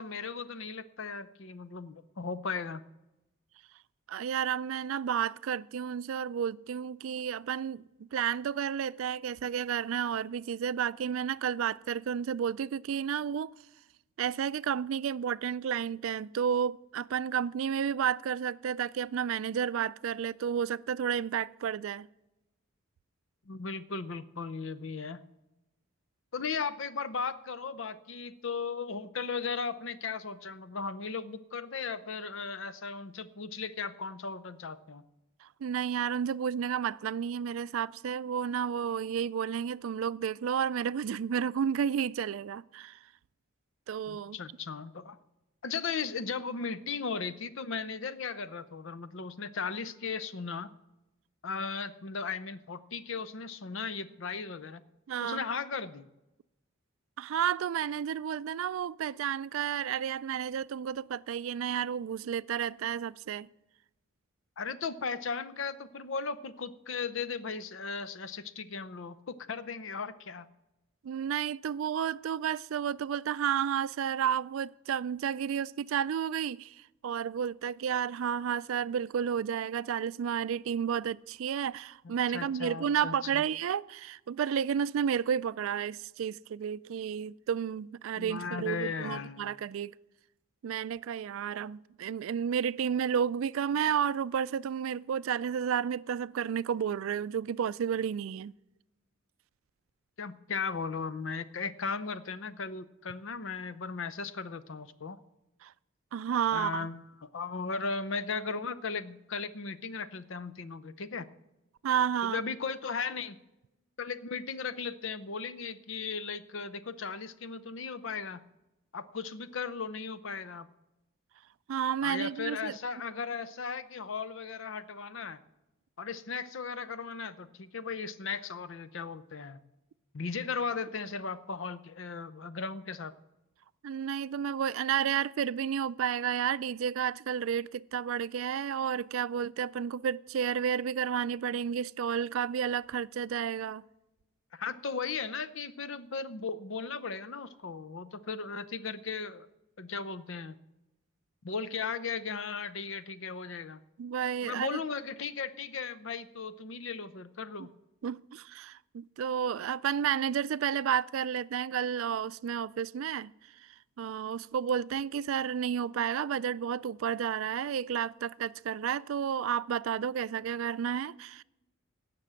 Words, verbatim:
मेरे को तो नहीं लगता यार कि मतलब हो पाएगा। यार अब मैं ना बात करती हूँ उनसे और बोलती हूँ कि अपन प्लान तो कर लेते हैं कैसा क्या करना है और भी चीजें, बाकी मैं ना कल बात करके उनसे बोलती हूँ, क्योंकि ना वो ऐसा है कि कंपनी के इम्पोर्टेंट क्लाइंट हैं, तो अपन कंपनी में भी बात कर सकते हैं ताकि अपना मैनेजर बात कर ले, तो हो सकता है थोड़ा इम्पैक्ट पड़ जाए। बिल्कुल बिल्कुल, ये भी है। तो नहीं, आप एक बार बात करो, बाकी तो होटल वगैरह आपने क्या सोचा, मतलब हम ही लोग बुक कर दे या फिर अ, ऐसा उनसे पूछ ले कि आप कौन सा होटल चाहते हो। नहीं यार, उनसे पूछने का मतलब नहीं है मेरे हिसाब से, वो ना वो यही बोलेंगे तुम लोग देख लो और मेरे बजट में रखो, उनका यही चलेगा। तो अच्छा अच्छा। तो अच्छा, तो इस जब मीटिंग हो रही थी तो मैनेजर क्या कर रहा था उधर, मतलब उसने चालीस के सुना, अ, मतलब आई मीन फोर्टी के उसने सुना ये प्राइस वगैरह, उसने हाँ हाँ कर दी। हाँ, तो मैनेजर बोलते ना वो पहचान का, अरे यार मैनेजर तुमको तो पता ही है ना यार, वो घूस लेता रहता है सबसे। अरे तो पहचान का है तो फिर बोलो, फिर खुद के दे दे भाई, सिक्सटी के हम लोग को कर देंगे और क्या। नहीं तो वो तो बस वो तो बोलता हाँ हाँ सर, आप वो चमचागिरी उसकी चालू हो गई, और बोलता कि यार हाँ हाँ सर बिल्कुल हो जाएगा, चालीस में हमारी टीम बहुत अच्छी है। मैंने अच्छा कहा अच्छा मेरे को ना अच्छा पकड़ा अच्छा। ही है, पर लेकिन उसने मेरे को ही पकड़ा है इस चीज के लिए कि तुम अरेंज अरे करोगे, तुम और तुम्हारा कलीग। मैंने कहा यार अब इन- इन- मेरी टीम में लोग भी कम है और ऊपर से तुम मेरे को चालीस हजार में इतना सब करने को बोल रहे हो जो कि पॉसिबल ही नहीं है। क्या क्या बोलो, मैं एक, एक काम करते हैं ना, कल कल ना मैं एक बार मैसेज कर देता हूँ उसको। अ, हाँ और मैं क्या करूंगा, कल एक कल एक मीटिंग रख लेते हैं हम तीनों की, ठीक है। हाँ क्योंकि हाँ अभी कोई तो है नहीं। कल एक मीटिंग रख लेते हैं, बोलेंगे कि लाइक देखो चालीस के में तो नहीं हो पाएगा, आप कुछ भी कर लो, नहीं हो पाएगा। हाँ, हाँ, या फिर मैनेजर से। ऐसा, अगर ऐसा है कि हॉल वगैरह हटवाना है और स्नैक्स वगैरह करवाना है तो ठीक है भाई, स्नैक्स और ये क्या बोलते हैं, डीजे करवा देते हैं सिर्फ आपको हॉल के ग्राउंड के साथ। नहीं तो मैं वो, अरे यार फिर भी नहीं हो पाएगा यार, डीजे का आजकल रेट कितना बढ़ गया है, और क्या बोलते हैं अपन को फिर चेयर वेयर भी करवानी पड़ेंगी, स्टॉल का भी अलग खर्चा जाएगा। हाँ तो वही है ना कि फिर फिर बो, बोलना पड़ेगा ना उसको, वो तो फिर ऐसे ही करके क्या बोलते हैं, बोल के आ गया कि हाँ हाँ ठीक है ठीक है हो जाएगा। भाई मैं अरे बोलूंगा कि ठीक है ठीक है भाई, तो तुम ही ले लो फिर कर लो। तो अपन मैनेजर से पहले बात कर लेते हैं कल अ, उसमें ऑफिस में, अ, उसको बोलते हैं कि सर नहीं हो पाएगा, बजट बहुत ऊपर जा रहा है, एक लाख तक टच कर रहा है, तो आप बता दो कैसा क्या करना है।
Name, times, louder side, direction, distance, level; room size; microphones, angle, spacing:
voice 1, 0.0-2.8 23.5-25.2 26.3-35.0 44.1-45.2 45.6-50.7 51.4-54.8 55.2-56.1 64.6-70.5 82.0-83.4 88.2-89.5 100.2-105.2 106.5-111.3 112.2-113.4 114.0-118.4 118.9-120.7 122.0-125.4 126.0-129.6 130.1-133.1 144.5-149.5 149.8-150.5 151.4-153.8 154.4-157.7, left 5 dB, 65° left, 0.6 m, -36 dB
voice 2, 4.1-13.5 14.2-22.1 35.4-43.0 43.9-44.4 55.1-55.4 57.2-63.5 71.0-89.9 90.6-98.5 105.6-105.7 106.1-106.9 111.8-112.4 121.7-122.7 133.8-143.8 154.0-154.8 158.0-163.3 164.0-171.4, right 8 dB, 75° right, 0.3 m, -31 dB
16.5 x 6.0 x 7.6 m
head